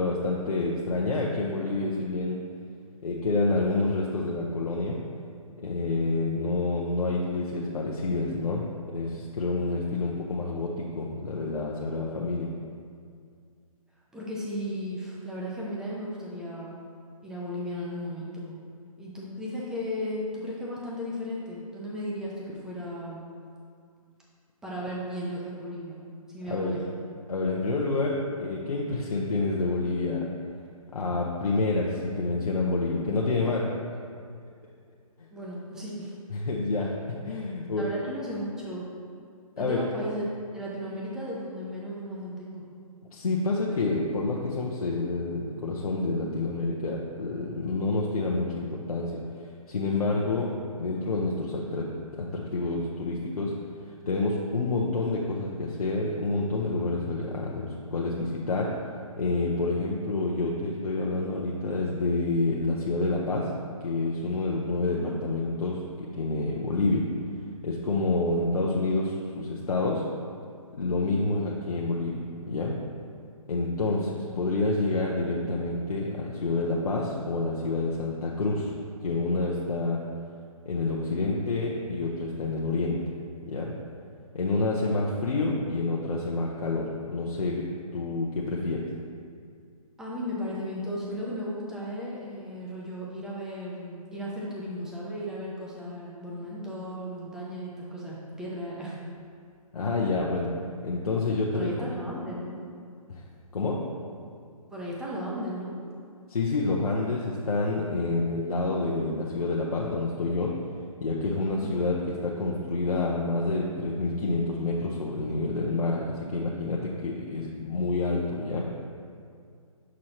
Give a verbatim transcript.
Bastante extraña, aquí en Bolivia, si bien eh, quedan algunos restos de la colonia, eh, no, no hay iglesias parecidas, ¿no? Es, creo, un estilo un poco más gótico, la de la Sagrada Familia. Porque sí, la verdad es que a mí también me gustaría ir a Bolivia en algún momento. Y tú dices que tú crees que es bastante diferente. ¿Dónde me dirías tú que fuera para ver bien lo que es Bolivia? Si me A ver, a ver, en primer lugar, eh, ¿qué impresión tienes de Bolivia a primeras que mencionan Bolivia? Que no tiene mar. Bueno, sí. Ya. La verdad es que no sé mucho. A Es de los ver, países de Latinoamérica de donde menos información tengo. sí, pasa que por más que somos el corazón de Latinoamérica, eh, no nos tiene mucha importancia. Sin embargo, dentro de nuestros atra- atractivos turísticos, tenemos un montón de cosas que hacer, un montón de lugares a a los cuales visitar. Eh, por ejemplo, yo te estoy hablando ahorita desde la ciudad de La Paz, que es uno de los nueve departamentos que tiene Bolivia. Es como en Estados Unidos sus estados, lo mismo es aquí en Bolivia, ¿ya? Entonces, podrías llegar directamente a la ciudad de La Paz o a la ciudad de Santa Cruz, que una está en el occidente y otra está en el oriente, ¿ya? En una hace más frío y en otra hace más calor. No sé, ¿tú qué prefieres? A mí me parece bien todo. Sí, lo que me gusta es eh, rollo ir a ver, ir a hacer turismo, ¿sabes? Ir a ver cosas, monumentos, montañas y estas cosas, piedras. Ah, ya, bueno. Entonces yo te Por ahí están los recomiendo. Andes, ¿no? ¿Cómo? Por ahí están los Andes, ¿no? Sí, sí, los Andes están en el lado de la ciudad de La Paz, donde estoy yo, ya que es una ciudad que está construida a más de tres mil quinientos metros sobre el nivel del mar, así que imagínate que es muy alto ya.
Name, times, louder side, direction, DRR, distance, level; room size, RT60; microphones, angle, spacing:
voice 1, 0.0-2.4 3.0-5.0 5.6-8.6 8.9-12.5 26.5-26.8 27.3-30.2 30.9-33.7 36.3-36.9 37.3-37.9 39.6-39.8 43.1-50.5 50.8-51.9 52.2-53.5 53.9-58.7 59.2-63.5 63.8-65.8 66.1-67.1 67.6-70.0 70.8-72.2 72.5-72.7 73.5-78.7 79.0-80.0 80.6-83.0 83.5-83.7 84.3-87.7 87.9-88.9 99.7-100.5 100.8-101.9 103.1-103.2 103.5-103.8 106.3-110.5 111.0-118.7, left 3 dB, 75° left, -3 dB, 0.8 m, -28 dB
voice 2, 14.1-16.8 17.2-18.6 19.0-23.2 24.6-26.0 26.3-26.8 35.3-36.1 37.8-38.9 39.6-40.3 40.5-42.6 65.0-65.2 74.2-74.3 90.0-99.0 101.5-102.6 104.7-105.8 111.4-111.7, equal, 5° right, -6 dB, 0.7 m, -35 dB
6.2 x 6.2 x 2.9 m, 2.3 s
hypercardioid pair, 145°, 19 cm